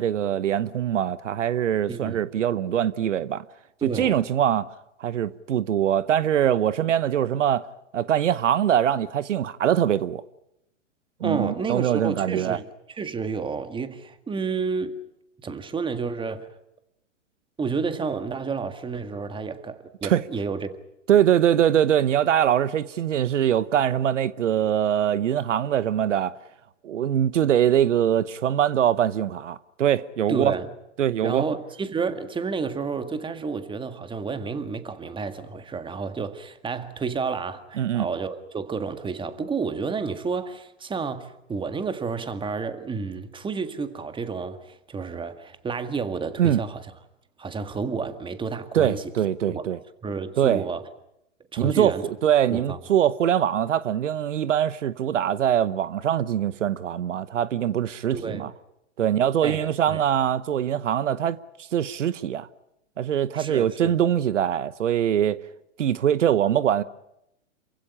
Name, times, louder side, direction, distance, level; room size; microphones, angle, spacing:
voice 1, 0.0-3.4 3.8-4.7 5.0-7.7 7.9-10.2 11.2-12.6 20.0-20.2 21.1-26.3 26.8-30.5 31.0-31.5 37.8-38.1 46.4-46.6 48.7-49.8 50.4-50.6 51.6-58.5 59.0-61.4 61.7-62.5 63.0-65.4 65.8-66.8, right 10 dB, 80° right, 1.0 m, -23 dB
voice 2, 1.9-2.2 3.8-4.2 11.2-12.6 12.9-15.0 15.4-16.5 17.6-20.7 30.3-30.7 31.2-46.9 47.4-49.1 49.5-49.7 50.0-50.8 51.5-52.0 52.5-52.8 58.1-58.5 59.4-60.0 63.3-64.0, right 5 dB, 15° right, 1.8 m, -30 dB
28.0 x 16.0 x 9.9 m
hypercardioid pair, 115°, 37 cm